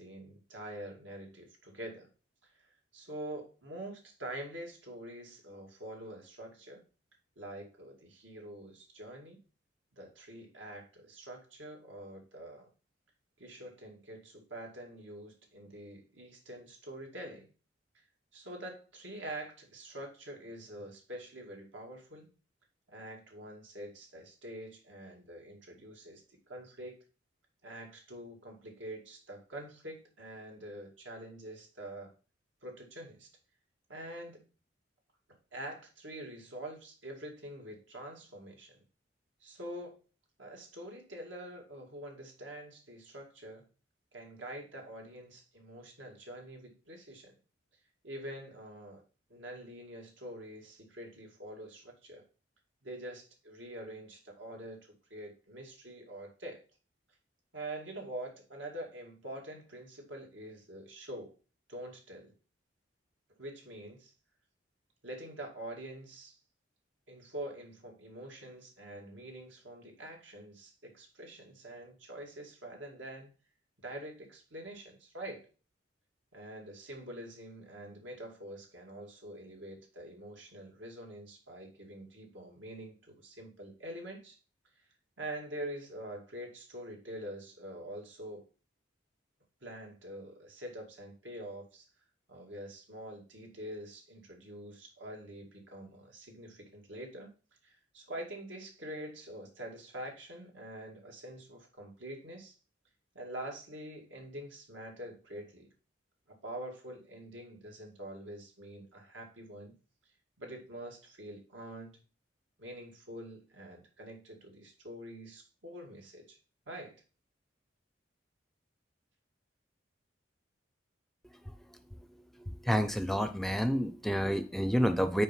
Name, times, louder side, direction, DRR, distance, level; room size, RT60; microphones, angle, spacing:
voice 1, 0.0-2.1 2.4-6.8 7.4-9.4 9.9-12.7 13.4-17.5 18.3-22.3 22.9-27.0 27.6-32.1 32.6-33.3 33.9-34.5 35.5-38.8 39.4-40.0 40.4-43.7 44.1-47.4 48.0-49.0 49.3-52.2 52.8-56.6 57.5-61.3 61.7-62.3 63.4-64.1 65.0-66.4 67.1-73.3 73.8-75.5 76.3-84.4 85.2-88.4 89.6-91.9 92.3-97.3 97.6-102.5 103.1-105.7 106.3-109.7 110.4-111.9 112.6-116.4 116.7-117.0, right 1 dB, 90° right, 1 dB, 2.2 m, -45 dB
voice 2, 122.7-125.2, equal, ahead, 10 dB, 0.4 m, -29 dB
5.4 x 4.8 x 5.7 m, 0.35 s
head